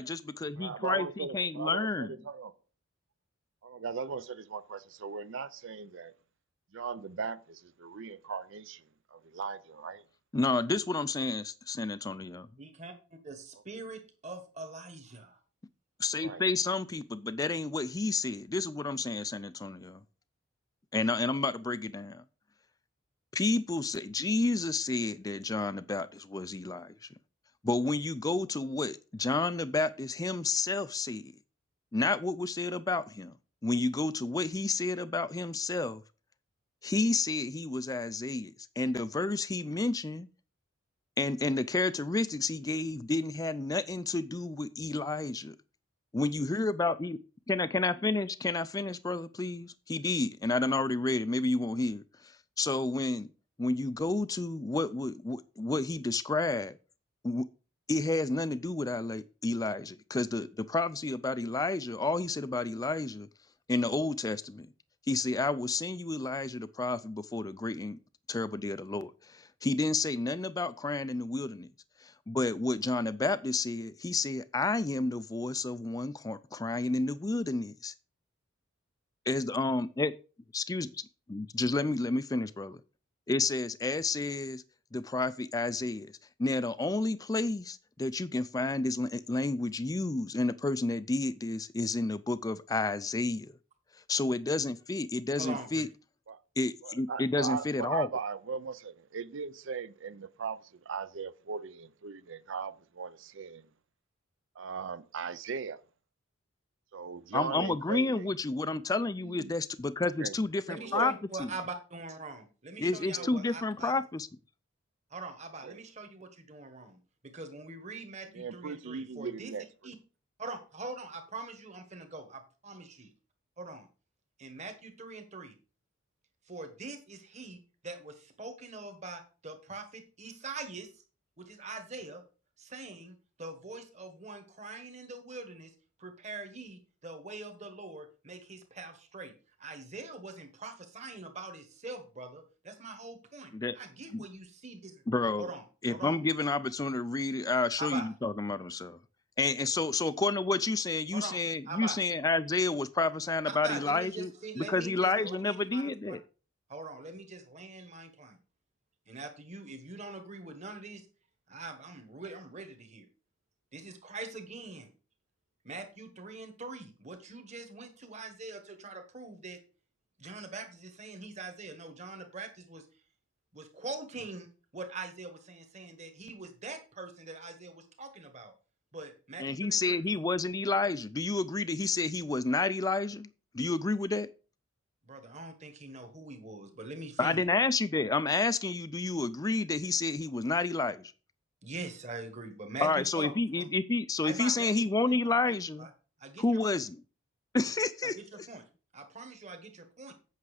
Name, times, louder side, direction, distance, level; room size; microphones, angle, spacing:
voice 1, 0.0-2.1 10.3-12.5 16.0-20.0 20.9-22.2 23.3-26.9 27.6-31.3 31.9-33.3 33.6-36.0 36.8-40.3 41.2-45.6 46.1-47.2 47.5-53.3 53.6-56.8 57.2-57.5 57.9-63.3 63.7-64.7 65.1-68.0 68.3-71.7 72.0-77.9 79.3-80.1 80.5-80.9 81.3-82.8 83.3-84.6 84.9-86.1 86.4-93.5 94.1-95.9 96.6-98.1 107.3-111.1 111.4-111.5 112.8-114.3 143.5-143.8 144.1-144.3 145.1-145.5 145.8-149.0 149.4-156.2 179.4-183.3 183.5-184.3 187.2-191.1 192.8-195.9 196.4-197.0 197.5-198.2, left 3 dB, 15° left, 0.3 m, -30 dB
voice 2, 0.6-2.5 3.6-6.1 6.7-8.8 9.1-10.0 16.2-16.4 96.3-96.4 96.8-103.7 104.6-105.8 106.9-108.3 109.2-109.5 110.2-110.4 110.8-111.1 113.2-113.3 115.6-115.8 118.3-119.6, right 5 dB, 65° right, 0.5 m, -38 dB
voice 3, 12.6-12.9 13.2-15.4 95.4-95.9 110.7-113.9 115.1-119.5 119.8-119.9 120.4-123.1 123.6-123.9 124.4-125.5 126.5-127.6 127.8-130.9 131.4-132.2 132.6-135.7 136.0-139.3 139.6-145.0 145.4-145.6 145.9-146.2 147.8-148.1 150.0-150.1 151.1-151.4 151.7-152.0 153.0-153.1 153.4-155.8 156.7-158.4 159.1-161.1 161.5-163.1 163.7-164.9 165.6-169.6 170.2-172.9 173.5-174.5 174.7-178.5 178.9-180.0 185.0-187.4 191.6-193.6 194.2-195.2 195.4-195.5 195.8-195.9 196.2-196.6 198.1-198.6 198.9-200.1, right 3 dB, 35° right, 1.3 m, -43 dB
8.3 x 6.0 x 4.9 m
head